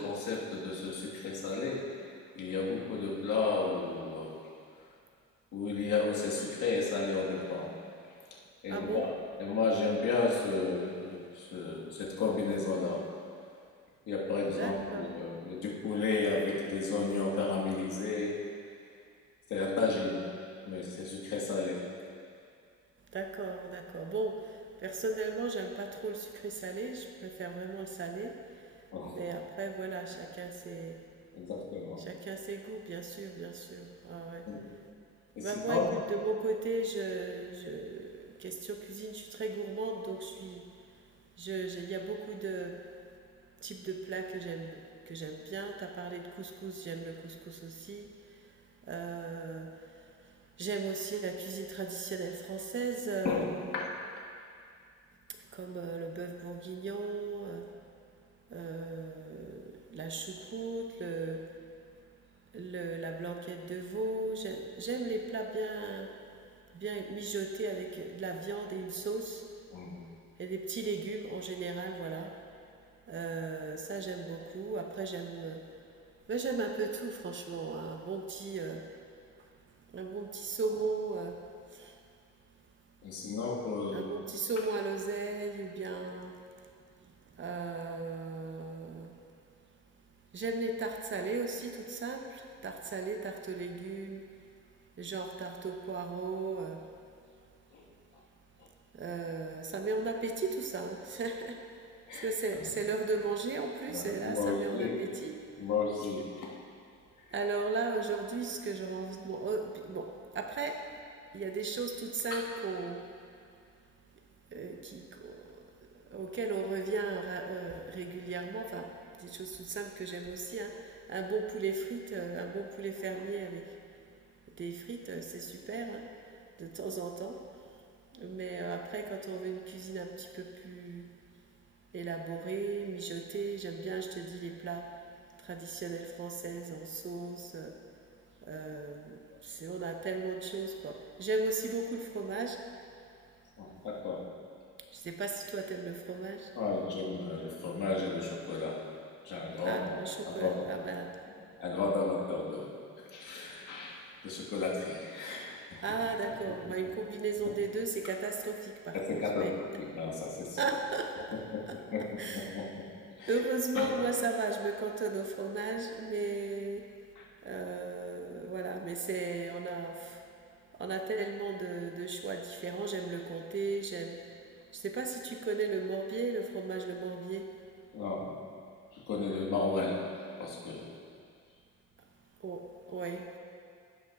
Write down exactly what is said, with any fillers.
concept de ce sucré salé. Il y a beaucoup de plats où, où il y a aussi sucré et salé en même temps. Et, ah moi, bon? et moi j'aime bien ce, ce, cette combinaison-là. Il y a par exemple euh, du poulet avec des oignons caramélisés. C'est un tagine, mais c'est sucré salé. D'accord, d'accord. Bon, personnellement, j'aime pas trop le sucré salé, je préfère vraiment le salé. Oh. Mais après, voilà, chacun ses, chacun ses goûts, bien sûr, bien sûr. Ah, ouais. mmh. bah, moi, écoute, de mon côté, je, je, question cuisine, je suis très gourmande, donc je suis, je, je, il y a beaucoup de types de plats que j'aime, que j'aime bien. Tu as parlé de couscous, j'aime le couscous aussi. Euh, j'aime aussi la cuisine traditionnelle française, euh, comme euh, le bœuf bourguignon, euh, euh, la choucroute, le, le, la blanquette de veau. J'aime, j'aime les plats bien, bien mijotés avec de la viande et une sauce et des petits légumes en général, voilà. Euh, ça j'aime beaucoup. Après j'aime, ben, j'aime un peu tout franchement, un bon petit, euh, un bon petit saumon, euh, et sinon, pour... un bon petit saumon à l'oseille ou bien euh, j'aime les tartes salées aussi toutes simples, tartes salées, tartes aux légumes, genre tarte aux poireaux. Euh, euh, ça met en appétit tout ça. Parce que c'est, c'est l'heure de manger en plus, et là, ça met en appétit. Moi aussi. Alors là, aujourd'hui, ce que j'aurais envie de... Bon, euh, bon, après, il y a des choses toutes simples qu'on, euh, qui, qu'on, auxquelles on revient euh, régulièrement, enfin, des choses toutes simples que j'aime aussi. Hein. Un bon poulet frites, euh, un bon poulet fermier avec des frites, euh, c'est super, hein, de temps en temps. Mais euh, après, quand on veut une cuisine un petit peu plus... élaboré, mijoté, j'aime bien, je te dis, les plats traditionnels françaises en sauce, euh, c'est, on a tellement de choses, quoi. J'aime aussi beaucoup le fromage. D'accord. Je sais pas si toi t'aimes le fromage. Ah, j'aime le fromage et le chocolat. J'adore. Ah, le chocolat, ah, ben. Un grand amateur de, de chocolaterie. Ah, d'accord. Bah, une combinaison des deux, c'est catastrophique, par contre. C'est catastrophique, non, ça c'est sûr. Heureusement, moi ça va, je me cantonne au fromage, mais euh, voilà, mais c'est, on a, on a tellement de, de choix différents. J'aime le comté, j'aime. Je sais pas si tu connais le morbier, le fromage le morbier. Non, je connais le maroilles, parce que. Oh, oui.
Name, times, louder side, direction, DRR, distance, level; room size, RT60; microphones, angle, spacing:
voice 1, 0.0-1.8 2.4-4.5 5.5-7.8 8.6-9.1 9.4-13.1 14.1-18.4 19.5-20.3 20.7-21.8 28.9-29.2 31.3-32.0 34.5-34.6 35.4-35.9 53.2-53.5 53.7-53.9 69.7-70.0 83.0-84.1 97.7-97.8 102.1-102.3 103.9-105.0 105.6-106.5 143.6-144.2 146.6-148.8 149.2-150.0 150.2-150.7 151.6-152.7 153.0-155.8 158.9-160.6 161.5-161.6 161.9-162.8 163.2-163.3 163.8-163.9 167.2-167.3 177.9-178.3 178.9-180.0 180.4-180.9, left 4 dB, 85° left, -4 dB, 1.6 m, -33 dB
voice 2, 8.7-9.1 14.4-15.1 23.1-28.4 29.0-31.0 32.0-34.5 35.4-40.6 41.4-42.8 43.6-44.8 45.1-48.1 48.9-49.7 50.6-53.7 55.5-57.7 58.5-61.6 62.5-66.1 66.7-69.4 70.4-72.4 73.1-75.6 76.3-78.9 79.9-81.4 81.7-82.0 83.9-86.4 87.4-89.1 90.3-94.2 95.0-96.8 98.9-101.6 102.2-105.4 107.3-110.9 111.3-113.1 114.5-115.6 116.1-123.7 124.6-126.1 126.6-127.4 128.1-131.1 131.9-134.9 135.4-137.8 138.4-142.7 144.9-146.5 149.6-151.1 155.8-159.5 160.6-161.4 161.7-162.6 163.3-166.9 167.4-170.2 170.8-174.2 174.7-177.5 182.4-183.4, right 4 dB, 40° right, 4 dB, 0.8 m, -37 dB
16.5 x 5.6 x 2.4 m, 2.3 s
cardioid pair, 90°, 30 cm